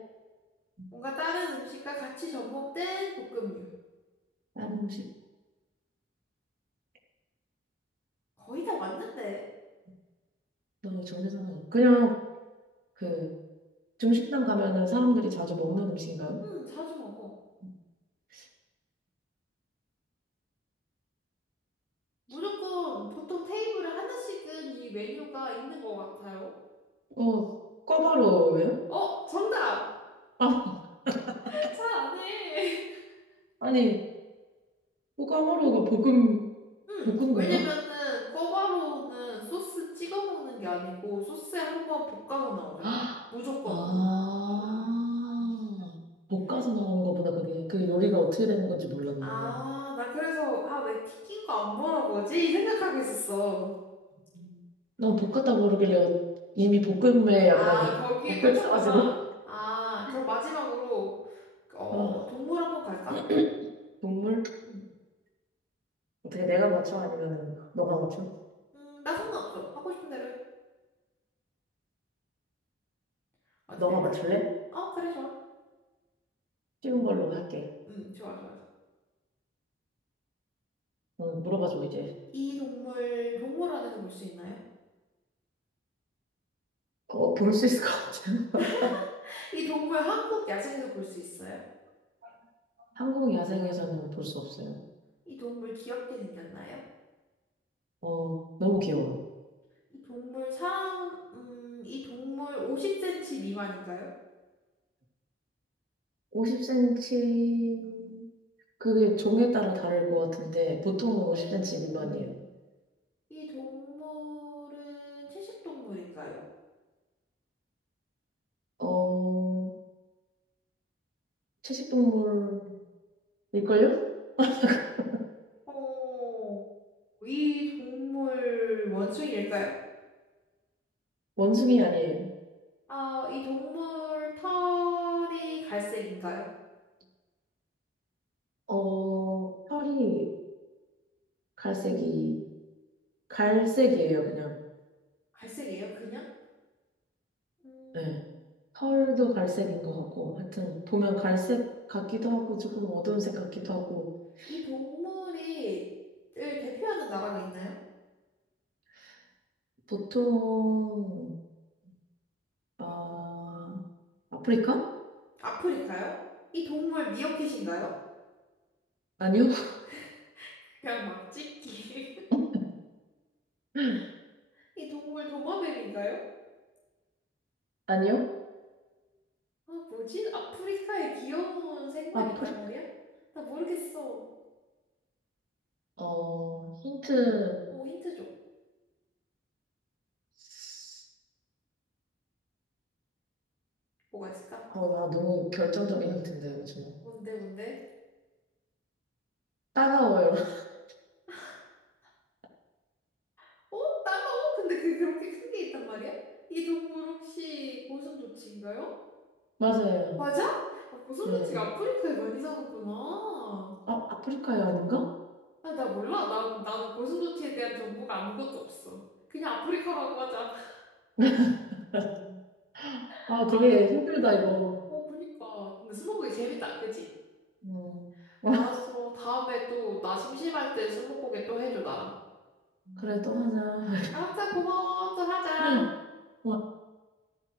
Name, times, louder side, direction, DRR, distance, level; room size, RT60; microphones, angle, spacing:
voice 1, 0.9-3.7 8.4-9.5 16.4-17.3 22.3-26.5 28.9-29.9 31.5-33.0 36.9-43.0 43.3-44.0 44.5-44.9 47.9-48.1 49.2-53.7 57.5-59.2 59.5-63.2 64.6-64.8 68.7-70.3 73.7-74.2 74.7-75.3 77.9-78.6 82.3-84.6 88.6-91.6 95.3-96.8 99.9-104.1 111.1-112.5 113.3-116.4 125.7-126.6 127.2-129.7 132.9-136.5 145.3-146.3 147.6-148.3 154.5-155.9 156.4-157.7 165.4-166.2 166.5-167.9 169.9-170.5 170.8-172.2 173.8-174.1 174.8-176.3 179.7-182.9 183.3-184.3 187.7-188.3 194.1-194.6 197.0-197.8 201.3-201.7 203.7-206.2 206.5-208.9 210.2-213.7 215.6-219.0 219.3-220.8 223.1-223.7 224.9-227.1 228.2-232.1 234.1-235.9, left 2 dB, 15° left, -7 dB, 3.7 m, -34 dB
voice 2, 4.6-5.1 10.8-12.1 13.0-13.3 14.0-16.4 27.2-27.5 27.9-28.8 30.4-30.8 31.1-31.3 33.6-34.0 35.2-36.4 37.0-37.6 42.8-43.3 43.7-45.9 46.3-49.5 54.3-54.5 55.0-56.2 56.6-57.9 58.4-59.0 60.1-60.2 61.9-62.1 63.1-63.4 64.0-64.4 66.2-68.3 73.8-74.5 76.8-77.7 81.2-82.1 87.1-88.9 92.2-92.3 93.0-94.8 98.0-99.2 106.3-108.2 108.8-112.4 118.8-119.7 121.6-122.6 123.5-124.0 124.4-124.8 125.1-125.2 131.4-132.3 138.7-140.3 141.6-142.4 143.3-144.5 147.9-148.2 148.7-151.6 151.9-154.1 154.4-154.5 159.9-161.3 162.8-163.8 164.3-164.9 169.2-169.8 172.3-172.4 173.7-174.0 177.9-178.2 182.1-182.5 186.0-187.6 190.5-191.0 194.7-196.9 199.7-200.6 209.6-210.2 211.2-211.5 213.9-215.1 221.2-221.6 221.9-222.4 222.7-224.8 227.6-228.0 228.4-228.6 232.9-234.1 235.6-235.8 236.4-236.6, equal, 55° right, 0 dB, 2.8 m, -27 dB
14.0 x 12.0 x 4.7 m, 1.2 s
head